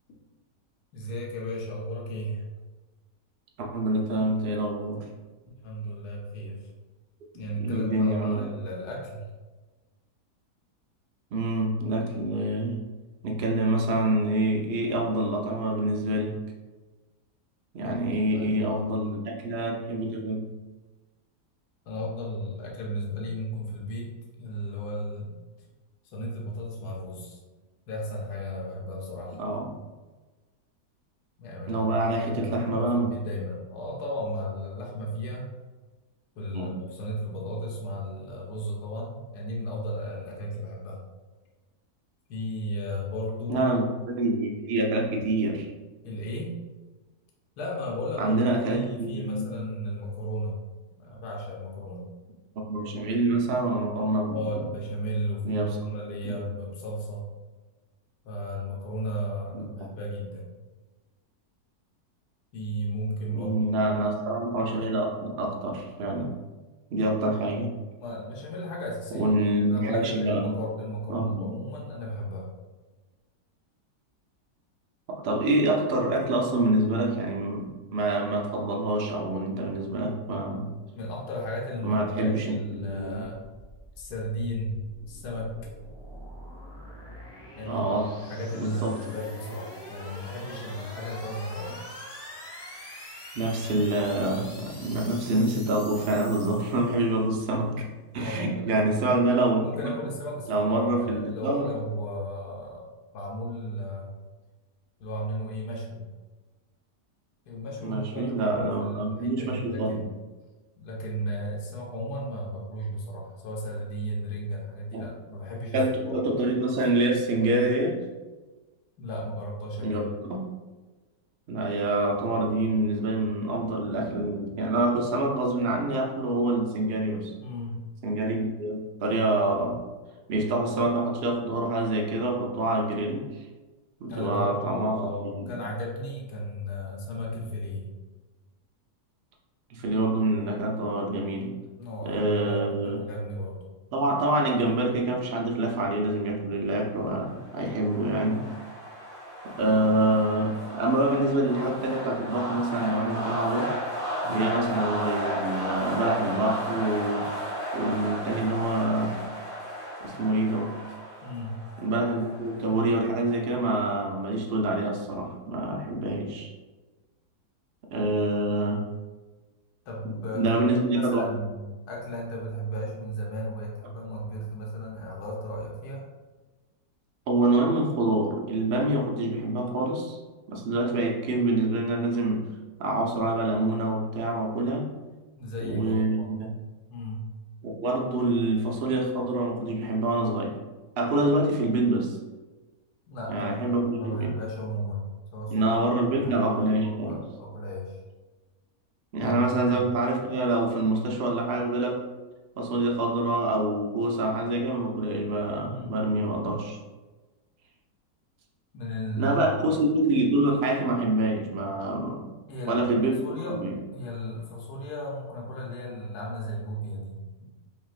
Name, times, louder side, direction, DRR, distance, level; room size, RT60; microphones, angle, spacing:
voice 1, 0.9-2.4 5.5-6.7 7.3-9.3 17.8-19.1 21.9-24.1 24.4-25.3 26.0-27.4 27.9-29.4 31.4-35.5 36.4-41.0 42.3-43.7 46.0-46.6 47.6-48.4 48.7-50.6 51.0-52.1 54.3-57.3 58.2-60.5 62.5-63.8 68.0-69.3 69.7-72.5 81.0-83.4 84.0-84.8 85.1-85.5 87.6-91.8 97.0-97.1 98.1-98.7 99.6-104.1 105.0-106.1 107.5-110.1 110.8-116.2 119.0-120.2 127.4-127.8 134.1-137.9 141.8-143.6 147.6-147.9 154.2-154.5 161.2-161.6 169.9-170.6 170.9-176.1 185.4-186.4 186.9-187.3 193.1-195.8 196.1-198.0 199.2-199.9 205.6-206.0 208.7-209.6 212.5-213.6 213.9-217.4, equal, 70° left, -2 dB, 1.2 m, -34 dB
voice 2, 3.6-5.0 7.6-8.4 11.3-12.8 13.2-16.4 17.7-20.5 29.4-29.7 31.7-33.1 36.5-36.8 43.5-45.7 48.2-49.5 52.5-54.4 55.4-55.8 56.2-56.4 59.5-60.0 63.3-66.3 66.9-67.7 69.1-70.6 71.1-71.5 75.1-80.7 81.8-83.3 87.6-88.1 88.6-89.0 93.3-97.8 98.1-99.6 100.5-101.7 107.8-110.0 114.9-115.0 115.7-118.0 119.8-120.5 121.5-127.3 128.0-129.8 130.3-133.3 134.0-135.5 139.7-141.5 142.0-143.0 143.9-148.4 149.4-153.8 154.3-159.2 160.0-160.7 161.8-166.5 167.9-168.8 170.1-171.2 177.3-180.2 180.5-182.5 182.8-184.9 185.6-186.5 187.6-190.5 191.0-192.2 193.3-194.3 195.5-197.2 199.1-202.0 202.6-206.8 209.2-212.3 212.7-213.8, right 2 dB, 75° right, 0 dB, 0.5 m, -26 dB
sound 1, 83.6-97.3, equal, 35° left, 0.4 m, -44 dB
sound 2, 147.1-163.8, right 1 dB, 20° right, 1.4 m, -34 dB
5.7 x 2.5 x 2.4 m, 1.2 s
omnidirectional pair, 1.9 m